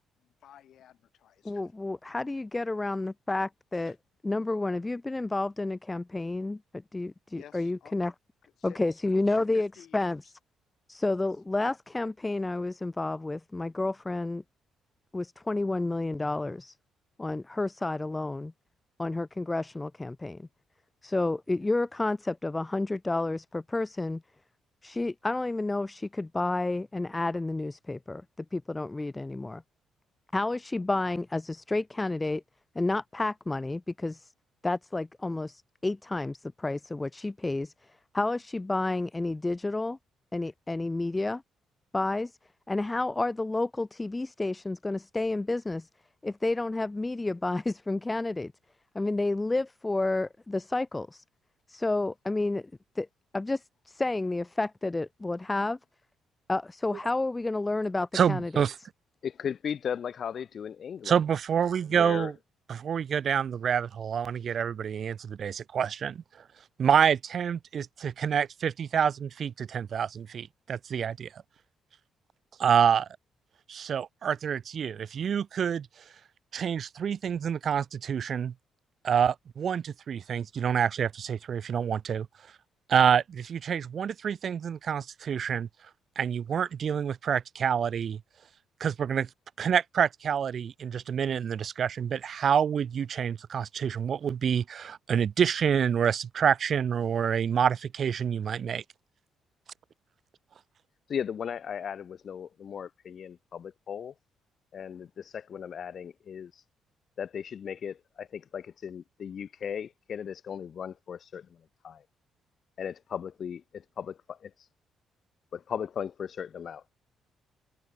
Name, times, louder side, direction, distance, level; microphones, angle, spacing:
voice 1, 0.2-1.7 3.7-3.9 7.3-8.0 8.6-8.8 9.3-10.1 11.1-11.2, left 10 dB, 70° left, 3.7 m, -53 dB
voice 2, 1.4-4.0 4.2-8.1 8.6-10.2 10.9-14.4 15.1-16.8 17.2-18.5 19.0-20.5 21.0-24.2 24.8-28.2 28.5-29.6 30.3-32.4 32.7-34.3 34.6-40.0 40.3-41.4 41.9-42.4 42.7-45.9 46.2-48.5 48.9-51.2 51.7-53.1 53.3-55.8 56.5-58.6, left 2 dB, 15° left, 0.8 m, -30 dB
voice 3, 58.1-58.7 61.1-62.3 62.7-66.2 66.8-71.3 72.6-73.1 73.7-75.9 76.5-78.5 79.0-82.3 82.9-85.7 86.2-88.2 88.8-89.3 89.6-98.8, right 8 dB, 55° right, 0.4 m, -27 dB
voice 4, 59.2-61.2 61.9-62.3 101.1-104.1 104.7-106.6 107.2-112.0 112.8-114.5 115.5-116.8, left 8 dB, 55° left, 2.7 m, -37 dB
cardioid pair, 90°, 0 cm